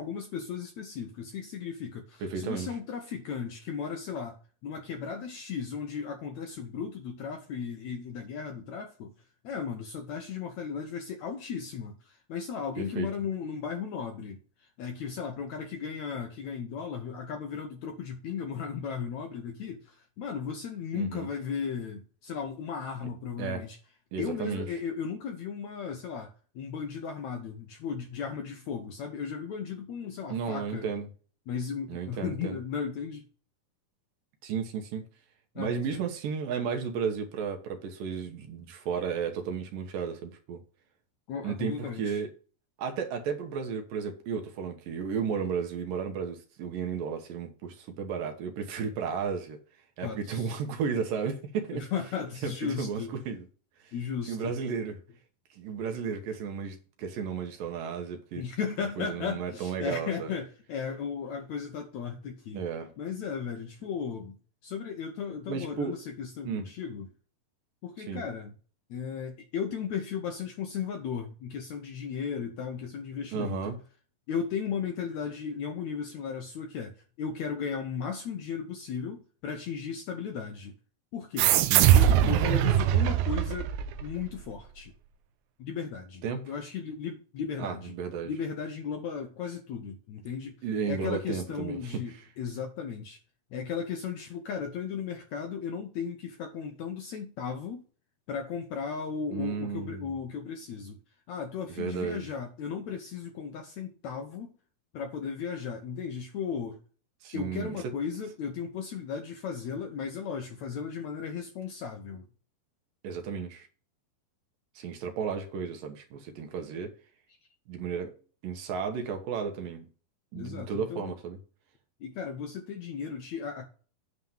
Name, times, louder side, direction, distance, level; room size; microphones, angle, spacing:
voice 1, 0.0-4.4 4.6-9.1 9.4-23.8 24.2-26.3 26.6-30.9 31.5-33.2 35.6-35.9 41.3-42.2 50.0-50.5 51.7-53.1 53.9-54.6 58.4-62.7 63.0-67.1 67.8-68.5 68.9-73.8 74.3-80.8 81.1-81.6 81.9-83.7 84.0-84.9 85.6-88.0 88.2-90.6 90.8-93.2 93.5-97.8 98.3-101.0 101.3-104.5 104.9-106.8 107.3-112.3 120.3-121.1 122.0-123.7, left 6 dB, 70° left, 1.8 m, -36 dB
voice 2, 2.2-2.7 12.8-13.1 20.9-21.3 23.4-23.6 24.1-24.7 30.3-31.1 31.9-32.6 34.4-35.1 35.6-40.6 41.4-42.3 42.8-49.6 50.0-51.8 52.4-53.5 53.8-53.9 54.3-55.0 55.5-58.5 59.0-60.4 62.5-62.9 65.5-66.0 66.5-66.7 68.1-68.2 73.3-73.8 81.6-82.0 86.2-86.5 87.6-88.3 90.6-92.2 99.3-100.1 101.7-102.3 107.2-107.8 113.0-113.7 114.8-116.9 117.7-118.1 118.4-119.9 120.3-121.4, right 6 dB, 75° right, 2.7 m, -33 dB
sound 1, 81.4-84.4, right 11 dB, 90° right, 2.5 m, -22 dB
9.5 x 3.7 x 7.1 m
omnidirectional pair, 4.2 m